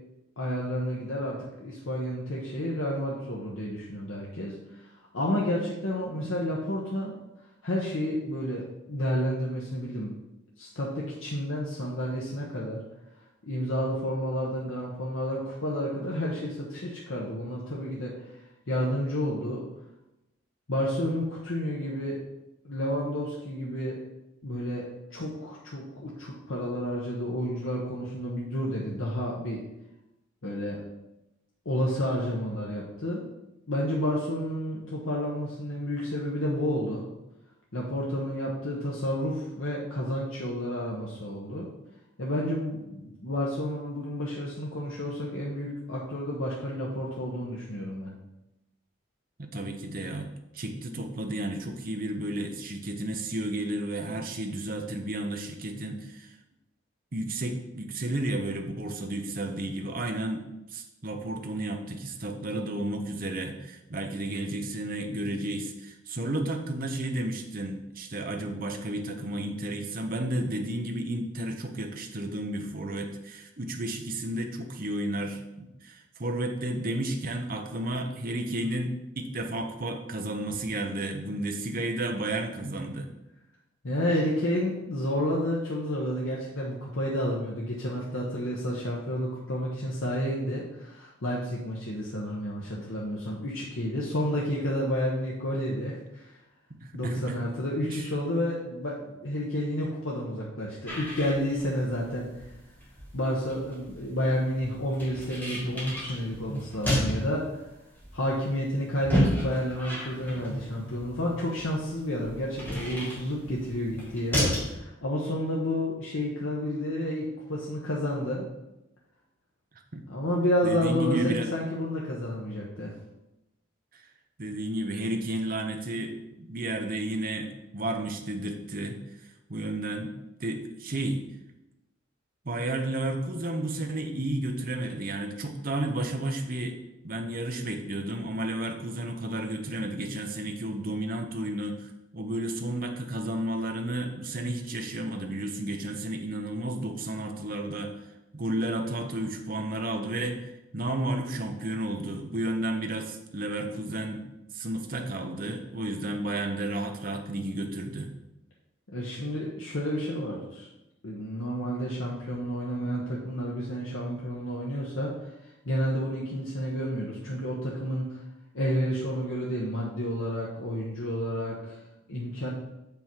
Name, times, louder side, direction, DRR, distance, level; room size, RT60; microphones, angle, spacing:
voice 1, 0.4-7.1 7.6-10.1 10.6-12.8 13.4-18.4 18.7-19.6 20.7-22.2 22.6-24.0 24.4-24.9 25.1-29.6 30.4-30.8 31.6-33.3 33.7-37.0 37.7-41.7 42.2-48.1 83.8-96.4 96.9-102.5 103.1-107.7 108.1-118.5 120.1-122.9 158.9-160.7 161.0-168.2 168.5-171.8 172.1-172.5, equal, 85° left, -4 dB, 1.2 m, -30 dB
voice 2, 49.4-56.3 57.1-60.4 60.7-83.1 96.8-97.4 97.9-98.0 119.9-120.0 120.6-121.5 123.9-124.0 124.4-130.1 130.4-131.2 132.4-136.8 137.0-147.9 148.3-154.3 154.5-158.1, right 1 dB, 45° right, 4 dB, 0.9 m, -32 dB
sound 1, 100.9-114.7, equal, 10° left, 2.1 m, -33 dB
7.0 x 5.4 x 4.6 m, 0.93 s
head